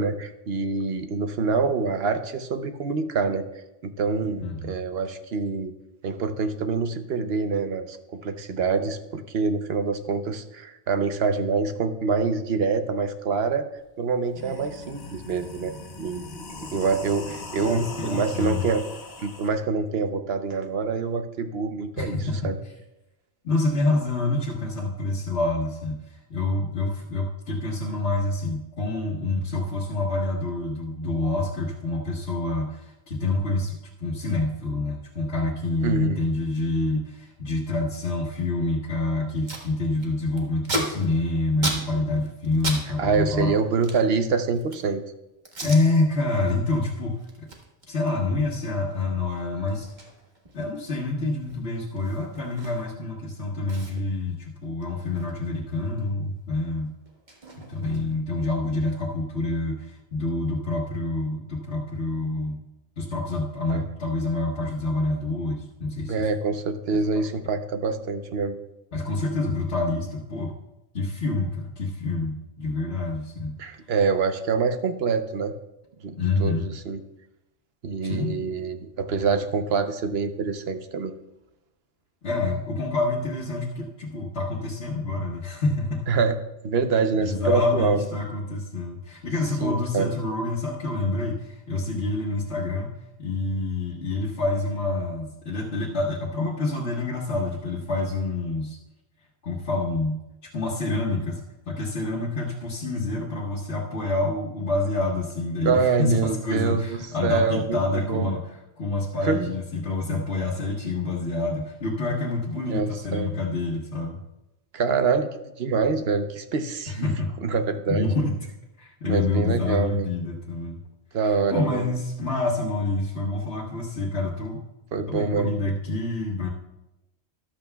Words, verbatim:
E, e no final, a arte é sobre comunicar, né? Então, Uhum. é, eu acho que é importante também não se perder, né, nas complexidades, porque no final das contas, a mensagem mais, com- mais direta, mais clara, normalmente é a mais simples mesmo, né? E eu, eu, eu, por mais que não tenha, por mais que eu não tenha votado em Anora, eu atribuo muito a isso, sabe? Não, você tem razão, eu não tinha pensado por esse lado, assim. Eu, eu, eu fiquei pensando mais assim, como um, se eu fosse um avaliador do, do Oscar, tipo, uma pessoa que tem um conhecimento, tipo, um cinéfilo, né? Tipo, um cara que Uhum, entende de, de tradição fílmica, que entende do desenvolvimento do cinema, de qualidade fílmica, blá, ah, eu blá, seria o blá. brutalista cem por cento. É, cara, então, tipo, sei lá, não ia ser a, a Nora, mas eu não sei, não entendi muito bem a escolha. Eu, pra mim vai mais por uma questão também de, tipo, é um filme norte-americano, é, também tem um diálogo direto com a cultura do, do próprio, do próprio, dos próprios, a, mai- talvez a maior parte dos avaliadores, não sei se É, isso com pode certeza falar. isso impacta bastante mesmo. Mas com certeza, Brutalista, pô, que filme, cara, que filme, de verdade, assim. É, eu acho que é o mais completo, né? De, de todos, Uhum. assim. Sim. E apesar de Conclave ser bem interessante também. É, o Conclave é interessante porque, tipo, tá acontecendo agora, né? Verdade, né? Super Bizarramente atual. está acontecendo. E quando você falou Sim, do Seth cara. Rogen, sabe o que eu lembrei? Eu segui ele no Instagram e, e ele faz umas. Ele, ele- a, a própria pessoa dele é engraçada, tipo, ele faz uns. Como que fala? Um, tipo, umas cerâmicas. Só que a cerâmica é tipo cinzeiro pra você apoiar o, o baseado, assim. Daí ele Ai, faz umas meu coisas Deus do céu, muito adaptadas com, bom. uma, com umas paredinhas, assim, pra você apoiar certinho o baseado. E o pior é que é muito bonita a Nossa, cerâmica dele, sabe? caralho, que demais, velho. Que específico, na verdade. Muito. Ele é Mas meio bem bizarro legal, em velho. vida também. Da hora, Pô, mano. mas massa, Maurício. Foi bom falar com você, cara. Eu tô, Foi tô bom, meio corrido mano. aqui,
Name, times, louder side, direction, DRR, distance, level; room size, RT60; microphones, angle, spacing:
voice 1, 0.0-3.4 3.8-5.7 6.0-13.6 14.0-16.3 16.6-18.8 19.2-22.2 22.4-22.6 35.8-36.2 43.0-45.0 63.7-63.8 66.1-68.6 73.6-75.5 76.0-77.0 77.8-81.1 86.1-86.4 86.6-88.0 89.6-90.1 105.6-108.3 109.2-109.5 112.7-113.4 114.7-115.3 115.6-117.1 117.4-118.3 119.0-120.1 121.1-121.9 124.9-125.5, right 4 dB, 65° right, 9 dB, 0.9 m, -25 dB
voice 2, 4.4-4.7 17.6-18.6 22.0-22.5 23.4-26.0 26.3-43.5 45.6-47.2 47.9-49.9 50.5-56.9 57.7-62.6 63.0-66.3 68.9-70.5 70.9-73.5 76.2-76.7 78.0-78.3 82.2-86.0 87.2-98.8 99.4-100.2 100.5-101.4 101.7-108.4 108.8-114.2 116.9-117.4 117.9-118.3 118.8-120.8 121.5-124.6 125.1-126.5, left 2 dB, 70° left, -6 dB, 1.6 m, -27 dB
sound 1, 13.8-13.9 14.2-19.5, left 3 dB, 45° left, 1.1 m, -40 dB
Packing tape duct tape, 38.9-39.0 39.2-39.7 40.0-42.8 43.1-44.9 45.4-45.8 46.3-46.5 46.9-53.1 53.3-53.4 53.7-56.1 56.3-58.3, right 1 dB, 40° right, 1.6 m, -36 dB
13.5 x 11.5 x 2.3 m, 0.96 s
omnidirectional pair, 1.1 m